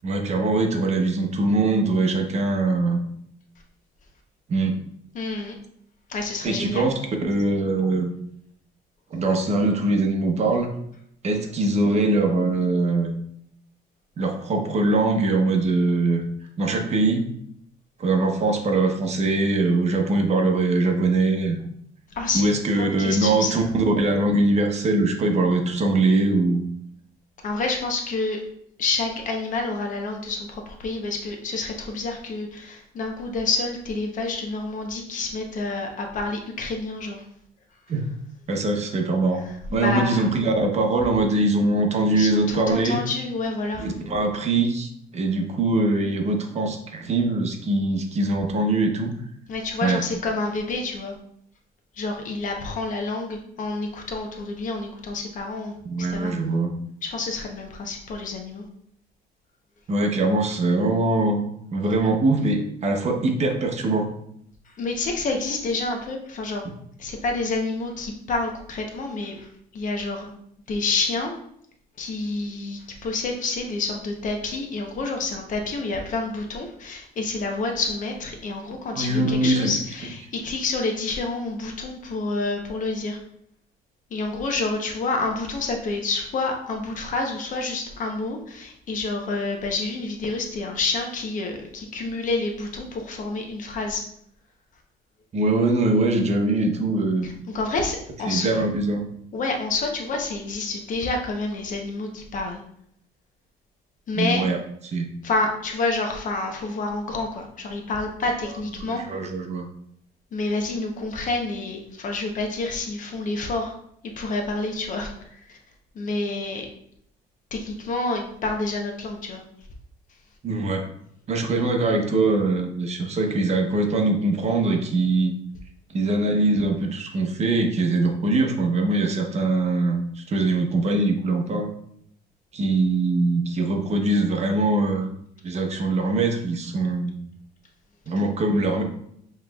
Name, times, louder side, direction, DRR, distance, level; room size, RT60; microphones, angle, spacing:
voice 1, 0.0-3.0 4.5-4.8 6.4-6.9 7.2-8.1 9.1-10.7 11.2-13.1 14.2-16.2 16.6-17.3 18.0-21.6 22.3-26.6 37.9-38.1 38.5-39.4 39.7-43.0 43.8-49.1 49.8-50.0 55.8-56.7 59.9-61.4 61.7-64.1 78.9-79.7 95.3-97.3 98.3-99.0 104.1-104.6 104.9-105.1 108.8-109.7 120.4-120.9 121.3-125.3 125.9-131.7 132.5-135.1 135.4-137.2 138.1-138.8, right 2 dB, 40° right, 3 dB, 0.9 m, -22 dB
voice 2, 5.1-5.5 6.1-6.9 22.2-23.6 27.4-28.4 28.8-37.2 39.4-40.3 42.1-43.9 49.5-51.1 52.0-55.7 56.1-56.3 57.0-58.6 64.8-66.6 67.0-69.5 69.7-70.3 70.7-71.3 72.0-83.2 84.1-94.0 97.2-98.6 99.3-102.6 104.1-104.4 105.2-109.0 110.3-113.7 114.2-115.1 115.5-115.6 115.9-116.7 117.5-119.4, left 3 dB, 50° left, 3 dB, 0.8 m, -28 dB
7.0 x 3.2 x 2.3 m, 0.70 s
cardioid pair, 110°, 17 cm